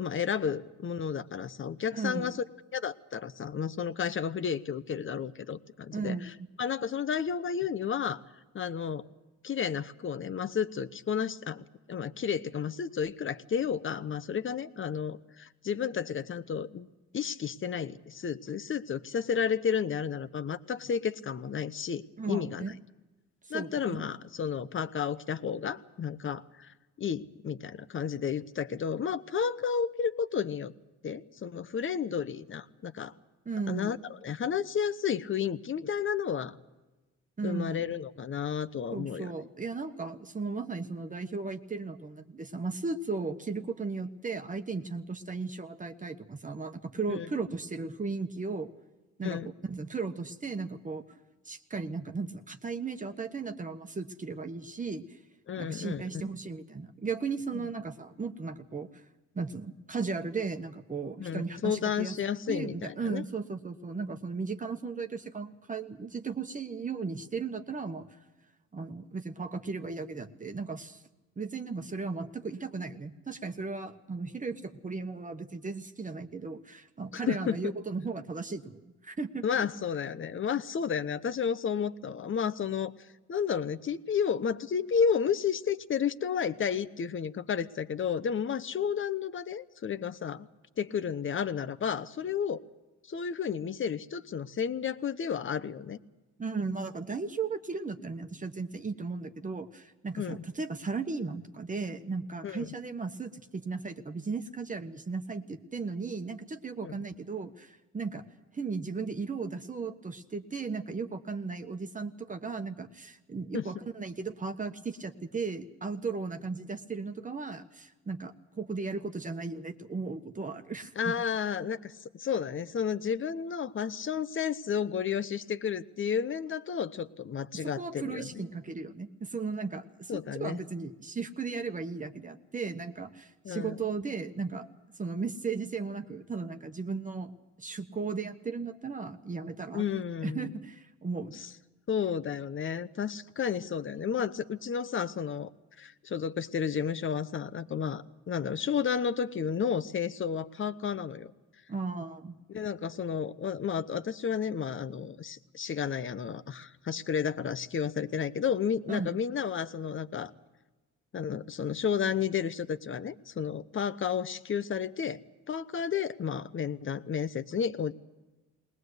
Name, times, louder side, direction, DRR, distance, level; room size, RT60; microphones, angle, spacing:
voice 1, 0.0-2.4 2.7-6.3 6.6-8.2 8.5-9.0 9.4-16.9 17.1-22.6 23.5-26.7 27.0-30.7 31.0-33.1 33.7-34.0 34.2-36.6 37.4-39.3 47.1-47.3 49.2-49.5 55.5-56.3 61.2-63.2 77.1-77.6 79.4-82.9 83.3-90.5 90.8-92.6 93.1-96.0 100.2-100.4 102.4-102.7 106.8-107.0 113.5-113.7 121.0-121.9 122.2-128.5 130.1-130.6 133.4-133.8 139.7-140.5 141.9-145.5 145.8-151.3 152.5-160.3 161.1-165.2 165.5-167.9, left 7 dB, 40° left, 15 dB, 1.0 m, -32 dB
voice 2, 1.9-2.3 5.9-6.5 22.2-22.7 23.4-24.1 33.4-33.9 37.4-37.8 38.9-48.7 49.2-49.4 49.7-51.0 51.4-55.2 55.6-59.0 59.3-62.2 62.5-68.1 68.7-71.0 71.4-79.4 96.4-108.2 108.5-121.1 127.5-134.7 134.9-137.3 137.6-139.8 140.2-141.4 151.7-152.4 158.9-159.1, right 4 dB, 25° right, 5 dB, 1.3 m, -36 dB
20.5 x 19.5 x 8.1 m, 1.1 s
cardioid pair, 90°, 30 cm